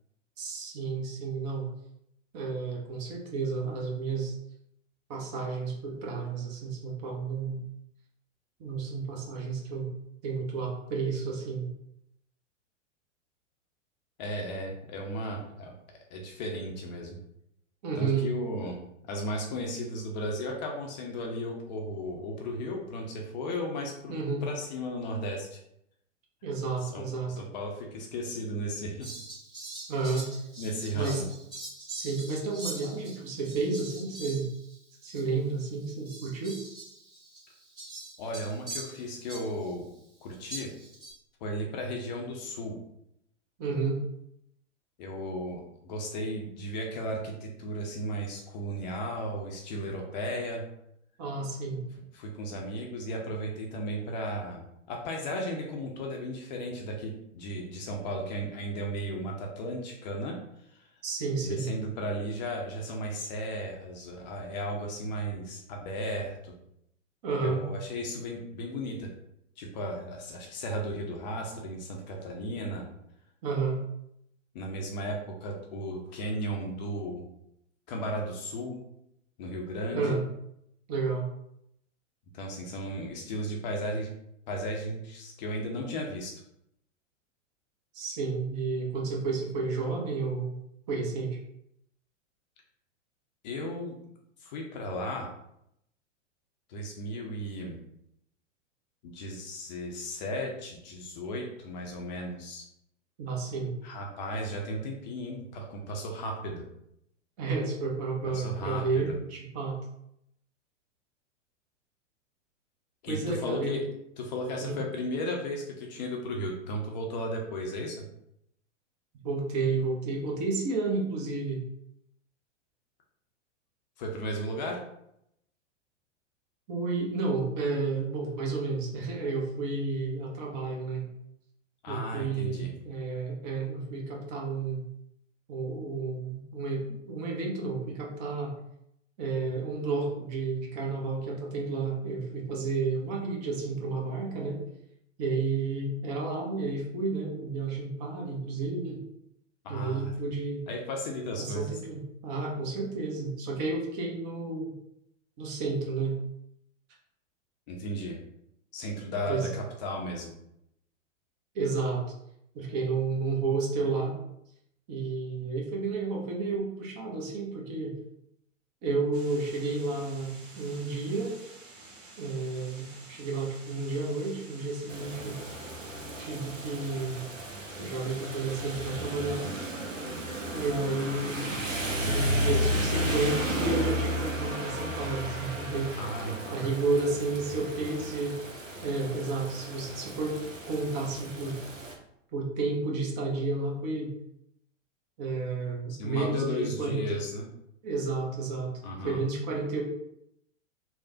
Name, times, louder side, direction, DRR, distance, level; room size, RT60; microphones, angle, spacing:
voice 1, 0.4-1.7 2.3-4.4 5.1-7.6 8.6-9.9 10.2-11.7 17.8-18.2 24.1-24.4 26.4-27.3 29.9-30.3 30.9-31.2 31.9-34.4 35.0-36.6 43.6-44.0 51.2-51.8 61.0-61.7 67.2-67.6 73.4-73.8 79.9-80.3 80.9-81.3 87.9-90.5 90.9-91.4 103.2-103.7 107.4-109.8 113.1-113.8 114.6-114.8 119.2-121.6 126.7-131.1 131.9-134.8 135.5-138.5 139.2-144.6 145.2-149.1 149.7-150.7 151.4-154.7 155.4-156.2 159.3-159.5 161.5-162.0 162.5-164.2 164.9-168.0 168.8-171.4 172.2-175.4 176.2-177.3 177.8-179.5 180.5-181.6 182.0-186.0 186.5-188.4 188.8-190.4 190.7-191.6 192.3-194.1 195.2-197.1 197.8-199.8, right 4 dB, 35° right, 0 dB, 0.7 m, -31 dB
voice 2, 14.2-17.2 18.0-18.8 19.1-24.2 24.4-25.6 26.8-29.1 30.6-31.3 38.2-39.9 40.2-40.7 41.4-42.8 45.0-50.6 52.1-54.6 54.9-60.4 60.7-60.9 61.4-66.5 67.4-69.1 69.6-72.9 74.5-77.2 77.9-78.8 79.4-80.2 82.3-84.1 84.5-86.3 93.4-94.0 94.4-95.3 96.7-97.8 99.0-102.6 103.8-106.7 108.2-109.1 113.0-113.8 114.2-118.0 124.0-124.8 131.8-132.7 149.6-150.1 150.7-151.8 157.7-158.2 158.7-160.3 186.0-186.7 187.5-187.6 195.9-197.5 198.8-199.2, equal, 35° left, 1 dB, 0.5 m, -35 dB
Fowl, 29.0-34.8 35.1-35.2 35.8-39.7 40.5-41.1, right 2 dB, 10° right, 1.3 m, -43 dB
sound 1, 169.1-181.9, right 2 dB, 60° right, 1.2 m, -50 dB
Rain, 174.9-191.9, equal, 90° right, 0.7 m, -33 dB
3.1 x 2.0 x 2.6 m, 0.78 s
figure-of-eight pair, 100°, 38 cm